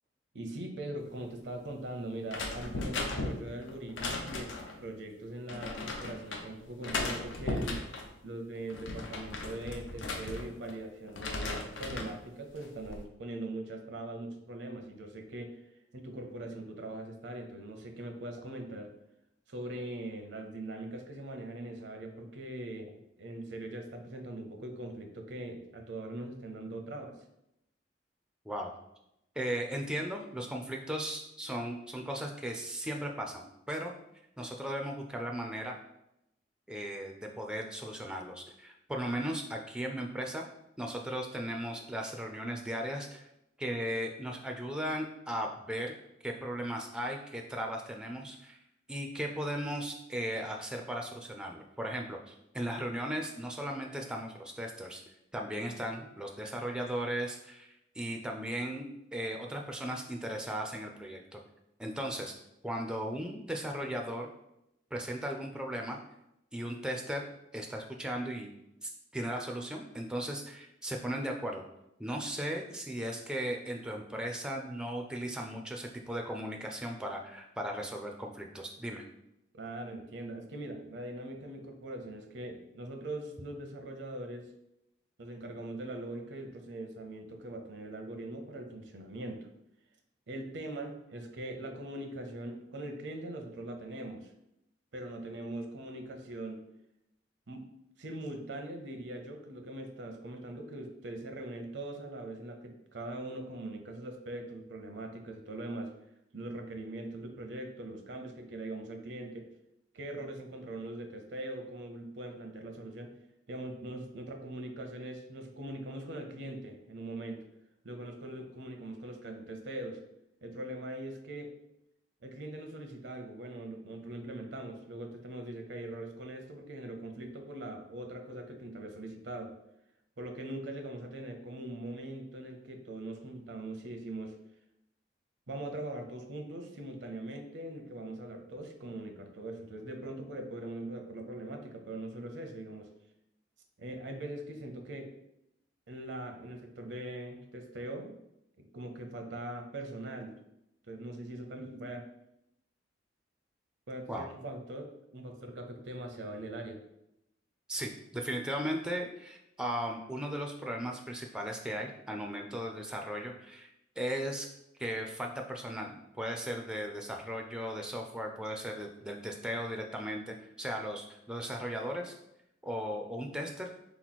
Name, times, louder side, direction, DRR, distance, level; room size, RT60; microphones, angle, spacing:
voice 1, 0.3-4.5 4.8-7.8 8.2-15.6 15.9-18.9 19.5-27.1 79.5-84.5 85.2-89.5 90.3-94.3 94.9-96.6 97.5-97.6 98.0-105.9 106.3-109.5 109.9-113.1 113.5-117.4 117.8-120.0 120.4-121.5 122.2-129.5 130.2-134.3 135.5-142.9 143.8-145.1 145.9-148.2 148.7-150.3 150.9-152.1 153.9-156.8, right 1 dB, 70° right, 4 dB, 0.7 m, -41 dB
sound 1, 2.3-4.8 5.5-6.4 6.8-8.1 8.6-10.8 11.1-12.2 12.6-13.0, left 2 dB, 85° left, 0.6 m, -37 dB
voice 2, 29.4-33.9 34.4-35.8 36.7-40.4 40.8-43.2 43.6-45.9 46.2-48.6 48.9-55.0 55.3-58.8 59.1-61.4 61.8-62.3 62.6-64.3 64.9-66.0 66.5-67.2 67.5-68.5 68.8-71.6 72.0-79.0 154.1-154.3 157.7-163.7 164.0-164.5 164.8-172.1 172.6-173.7, equal, 5° right, 1 dB, 0.4 m, -37 dB
4.0 x 3.0 x 4.1 m, 0.82 s
head